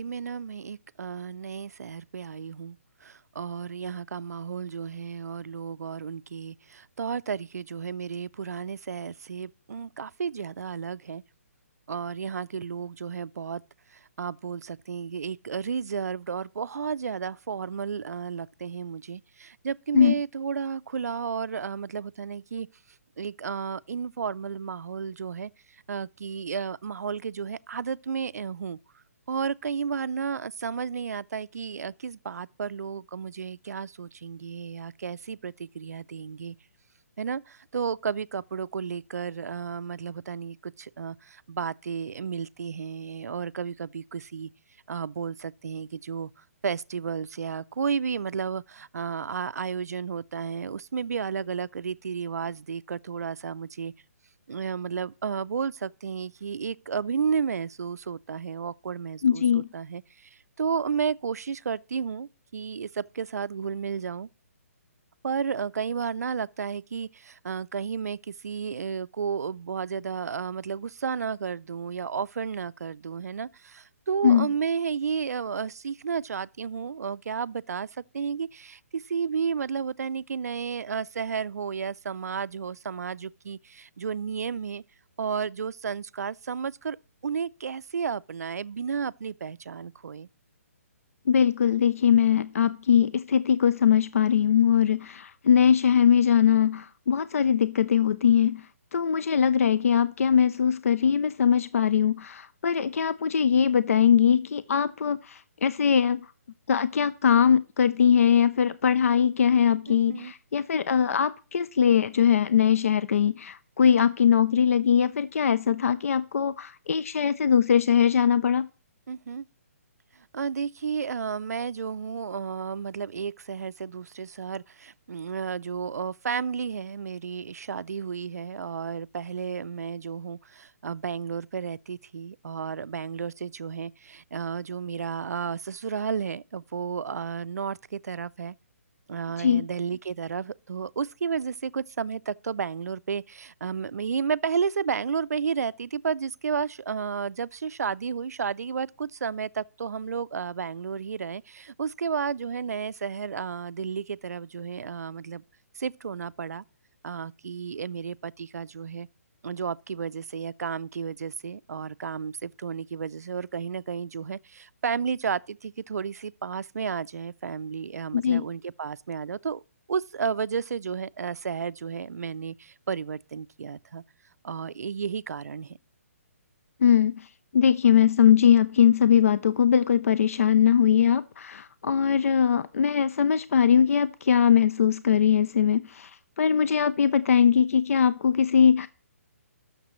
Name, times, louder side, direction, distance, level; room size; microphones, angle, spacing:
voice 1, 0.0-11.2 11.9-13.6 13.9-22.7 23.2-25.5 25.9-28.8 29.3-36.6 37.2-44.5 44.9-46.3 46.6-53.9 54.5-60.3 60.6-64.3 65.2-77.9 78.1-84.8 85.2-87.0 87.2-90.3 109.9-110.3 119.1-119.5 120.3-138.6 139.1-155.4 155.8-156.6 157.0-159.1 159.4-169.6 169.9-174.0 174.4-175.8, right 6 dB, 90° right, 0.4 m, -32 dB
voice 2, 59.2-59.7 74.2-74.5 91.3-98.6 98.9-106.2 106.7-118.7 139.4-139.7 168.1-168.4 176.8-177.3 177.5-186.1 186.4-188.9, left 8 dB, 65° left, 0.4 m, -21 dB
18.5 x 6.6 x 3.1 m
hypercardioid pair, 170°, 8 cm